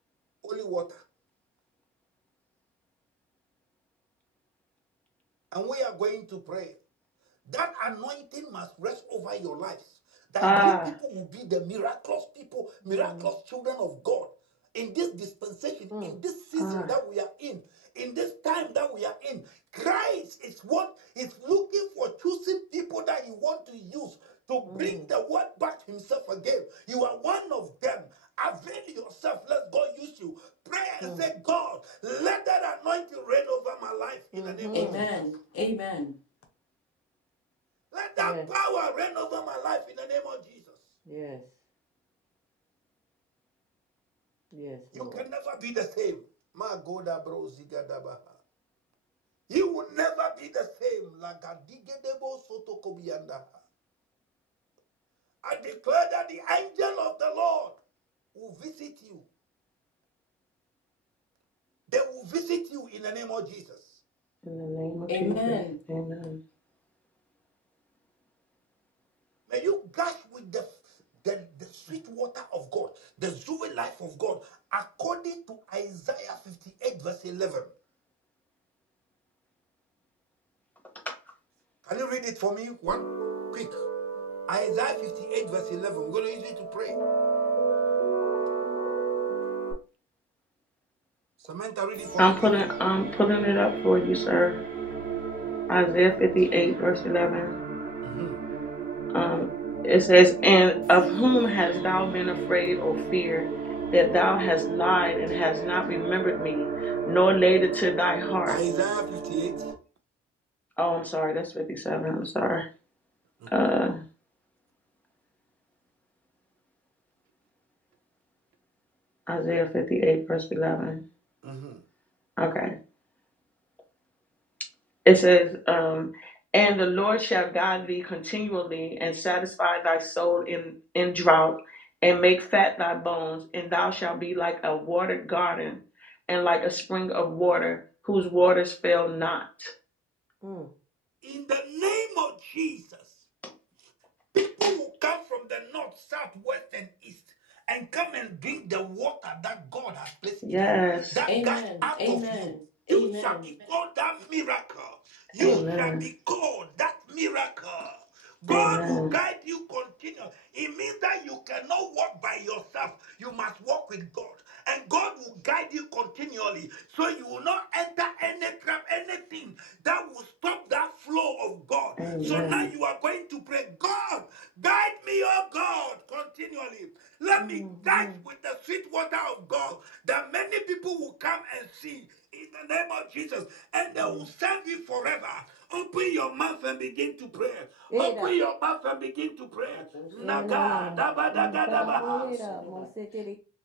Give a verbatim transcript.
holy water. And we are going to pray. That anointing must rest over your lives. That ah. you people will be the miraculous people, miraculous mm. children of God. In this dispensation, mm. in this season ah. that we are in, in this time that we are in, Christ is what is looking for, choosing people that he wants to use to bring mm. the word back to himself again. You are one of them. Avail yourself. Let God use you. Pray and mm. say, God, let that anointing reign over my life in the name of Jesus. Amen. Amen. Let that yes. power reign over my life in the name of Jesus. Yes. Yes. You Lord. Can never be the same. My God, bro, zigadabaha. You will never be the same. I declare that the angel of the Lord will visit you. They will visit you in the name of Jesus. In the name of Amen. Jesus. Amen. May you gush with the, the, the sweet water of God, the Zoe life of God, according to Isaiah fifty-eight verse eleven. Can you read it for me? One quick. Isaiah fifty-eight verse eleven. We're going to use it to pray. Samantha, read it for I'm me. Putting, I'm putting it up for you, sir. Isaiah fifty-eight verse eleven. Um, it says, and of whom hast thou been afraid or feared, that thou hast lied and hast not remembered me, nor laid it to thy heart? Isaiah fifty-eight. Oh, I'm sorry, that's fifty-seven. I'm sorry. Uh, Isaiah fifty-eight, verse eleven. Mm-hmm. Okay. It says, um, and the Lord shall guide thee continually, and satisfy thy soul in, in drought, and make fat thy bones, and thou shalt be like a watered garden, and like a spring of water, whose waters fail not. Mm. In the name of Jesus, people will come from the north, south, west, and east, and come and drink the water that God has placed in yes. that Amen. Out Amen. Of you. You Amen. Shall be called that miracle. You Amen. Shall be called that miracle. God Amen. Will guide you continue. It means that you cannot walk by yourself. You must walk with God. And God will guide you continually. So you will not enter any trap, anything that will stop that flow of God. Amen. So now you are going to pray, God, guide me, oh God, continually. Let me mm-hmm. guide with the sweet water of God, that many people will come and see in the name of Jesus, and they will serve you forever. Open your mouth and begin to pray. Yeah, Open your mouth and begin to pray. Naga, daba, daga, daba.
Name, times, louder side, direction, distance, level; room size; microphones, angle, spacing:
voice 1, 0.4-0.8 5.5-6.7 7.5-9.8 10.3-10.7 11.1-14.3 14.7-17.6 18.0-19.4 19.7-20.9 21.2-28.0 28.4-34.8 37.9-40.6 44.9-46.2 46.5-48.2 49.5-53.4 55.4-57.7 58.4-59.2 61.9-63.8 69.5-70.6 71.2-75.4 75.7-77.6 81.9-83.0 83.5-83.8 84.5-86.9 91.5-92.3 98.0-98.4 108.5-109.5 113.4-113.5 121.4-121.8 141.2-142.8 144.3-147.1 147.7-150.8 151.1-152.5 152.9-153.3 153.7-160.3 160.5-176.9 177.2-182.1 182.3-189.8 190.1-192.3, right 5 dB, 60° right, 0.7 m, -30 dB
voice 2, 10.4-10.9 16.6-16.9 64.4-65.6 65.9-66.4 81.1-81.2 92.2-94.6 95.7-97.5 99.1-99.5 99.8-103.5 103.9-108.6 110.8-112.7 113.5-114.0 119.3-121.0 122.4-122.8 125.0-137.8 138.0-139.7 144.6-144.7 150.4-151.2 155.4-156.0 158.5-159.1 172.0-172.7, equal, 5° left, 0.9 m, -24 dB
voice 3, 12.8-13.3 15.9-16.1 24.7-25.1 31.0-31.2 34.3-35.0 38.2-38.5 41.1-41.4 44.5-45.2 71.9-72.0 99.3-99.5 140.4-140.7 155.5-155.6 177.5-178.2 184.0-184.3 187.9-188.3 190.2-191.0 191.3-193.4, right 2 dB, 10° right, 0.5 m, -35 dB
voice 4, 34.7-36.2 65.1-65.8 151.3-153.5 189.7-191.3 191.7-192.9, left 3 dB, 50° left, 1.0 m, -32 dB
sound 1, 82.9-89.7, right 5 dB, 20° left, 1.3 m, -29 dB
sound 2, 91.9-109.7, right 6 dB, 30° right, 1.2 m, -32 dB
3.1 x 2.6 x 2.8 m
cardioid pair, 90°, 30 cm